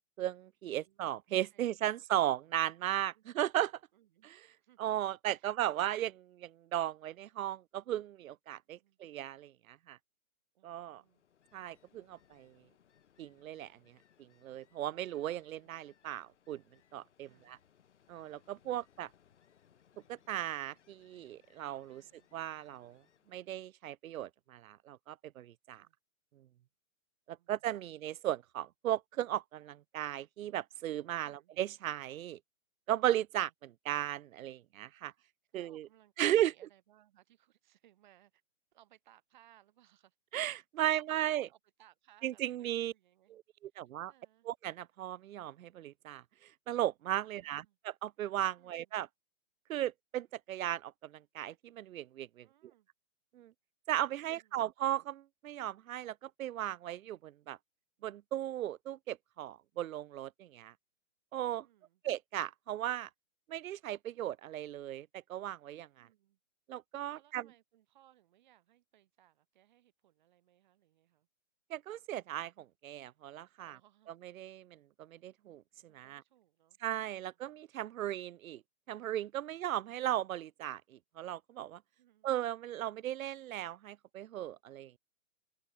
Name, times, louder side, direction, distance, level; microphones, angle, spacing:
voice 1, 0.2-3.7 4.8-10.0 10.6-11.0 11.5-12.5 13.2-16.6 16.9-17.6 18.1-19.1 20.1-22.0 22.3-23.0 23.3-25.8 27.3-32.4 32.9-33.5 33.9-35.1 35.5-35.9 36.2-36.5 40.3-41.5 42.2-42.9 43.3-44.1 44.5-49.1 49.7-52.5 53.3-53.5 53.9-57.6 58.0-60.7 61.3-61.7 62.0-63.1 63.5-66.1 66.7-67.5 71.7-73.8 74.2-76.2 76.8-78.6 78.9-81.8 82.2-85.0, right 12 dB, 85° right, 0.5 m, -36 dB
voice 2, 0.7-1.0 3.1-3.2 3.9-4.3 4.6-5.0 5.3-5.5 8.7-9.0 10.5-11.2 17.2-17.7 18.7-18.9 21.9-22.3 25.7-26.0 27.3-28.0 31.2-31.5 33.4-33.5 35.0-35.2 35.5-38.4 38.7-40.2 40.8-43.4 43.7-43.8 44.1-44.5 47.2-47.8 48.6-48.9 52.4-52.9 54.2-54.7 61.6-62.0 66.0-66.4 67.1-71.3 73.6-74.1 75.9-77.4 82.0-82.3, right 13 dB, 35° right, 2.5 m, -66 dB
Ocean, 10.8-23.6, left 8 dB, 60° left, 4.2 m, -69 dB
hypercardioid pair, 165°, 40 cm